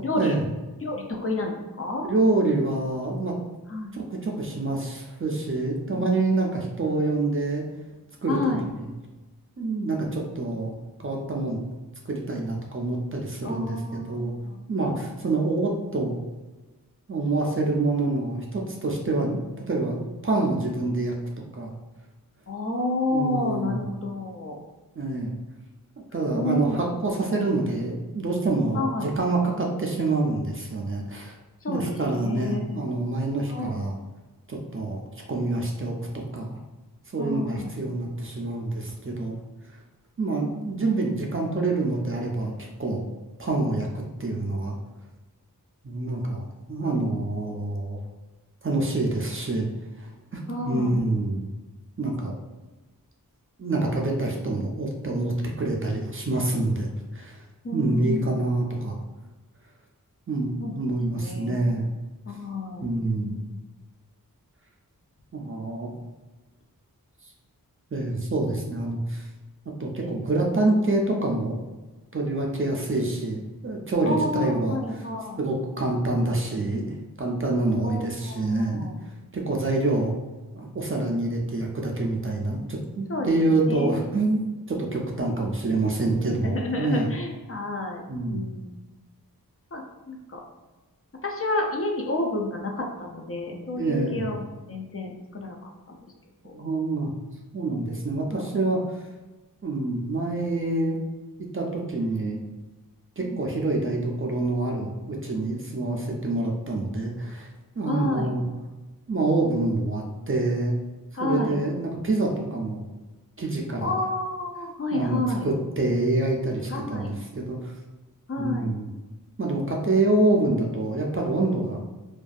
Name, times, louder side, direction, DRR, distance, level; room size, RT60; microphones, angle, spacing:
voice 1, 0.0-0.4 0.8-2.0 3.7-3.9 5.9-6.1 8.3-8.6 13.4-14.6 15.0-15.1 22.5-24.6 26.3-26.8 28.7-29.1 31.6-32.8 33.5-33.9 37.2-37.8 40.3-40.8 50.5-51.1 57.6-58.3 60.6-60.8 61.1-61.6 62.3-62.9 63.2-63.4 70.0-70.1 74.0-75.4 77.8-78.4 78.7-79.0 83.1-83.3 83.7-83.9 86.2-88.0 88.3-88.7 89.7-90.4 91.2-95.6 96.0-96.1 96.4-96.5 98.3-98.5 103.2-103.5 107.9-108.3 111.1-111.6 113.8-115.5 116.7-117.1 118.3-118.7, left 2 dB, 40° left, 1 dB, 0.4 m, -30 dB
voice 2, 2.0-3.3 4.1-7.6 8.2-8.5 9.6-10.7 11.0-11.6 12.1-14.3 14.7-16.1 17.1-21.1 21.5-21.7 23.1-23.8 25.0-25.3 26.0-31.4 31.7-34.0 34.5-35.0 35.3-36.6 37.1-39.3 40.2-43.0 43.4-44.7 45.8-48.0 48.6-49.7 50.0-51.5 52.0-52.3 53.6-57.4 57.7-59.0 60.3-61.9 62.8-63.4 65.3-65.9 67.2-67.3 67.9-69.3 69.7-71.6 72.1-75.0 75.4-80.1 80.6-87.1 88.1-88.5 93.8-94.3 96.5-97.1 97.5-98.8 99.6-101.0 101.4-102.4 103.2-107.5 107.8-108.4 109.1-110.7 111.2-112.8 113.4-114.0 114.9-117.7 118.4-118.9 119.4-121.8, right 2 dB, 35° right, 0 dB, 0.4 m, -26 dB
2.5 x 2.2 x 2.3 m, 1.2 s
wide cardioid pair, 60°, 36 cm